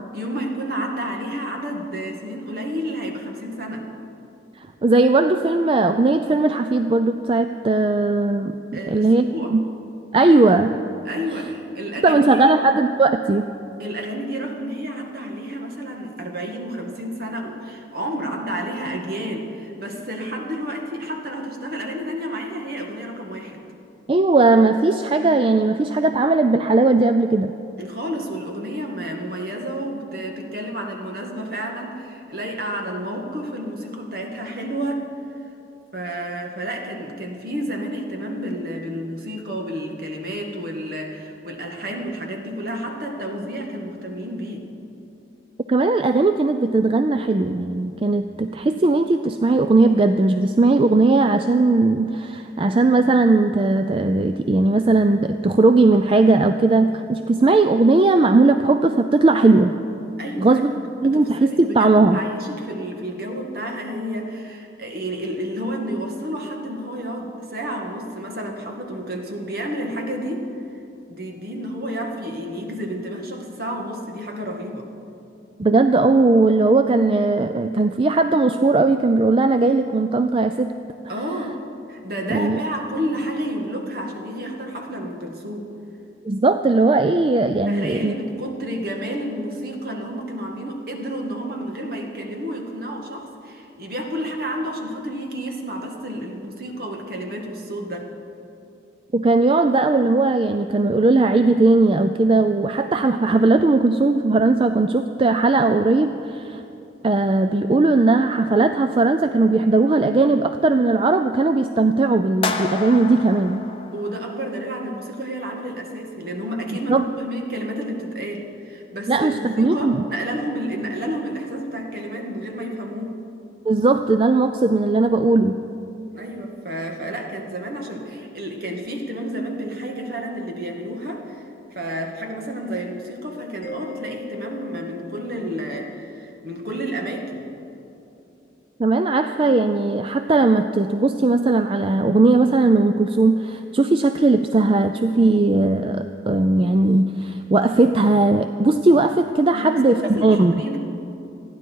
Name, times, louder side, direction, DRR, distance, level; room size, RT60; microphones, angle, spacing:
voice 1, 0.1-3.9 8.7-9.5 11.0-12.6 13.8-23.6 27.8-35.1 35.9-44.7 60.2-70.5 71.1-74.9 81.1-81.6 81.9-85.7 87.7-98.1 113.9-123.2 126.1-137.5 149.5-150.8, equal, 55° right, 2 dB, 1.8 m, -30 dB
voice 2, 4.8-8.5 8.9-9.7 10.1-10.8 12.0-13.5 24.1-27.5 45.7-59.8 60.4-60.7 61.0-62.2 75.6-80.7 82.3-82.6 86.2-88.1 99.1-106.6 107.0-113.7 116.9-117.0 119.1-120.0 123.7-125.6 138.8-150.6, right 3 dB, 30° right, 8 dB, 0.3 m, -18 dB
sound 1, 112.4-114.7, left 4 dB, 30° left, 0.8 m, -30 dB
Mallet percussion, 133.6-136.2, left 5 dB, 60° left, 1.5 m, -39 dB
28.0 x 10.5 x 4.6 m, 2.8 s
head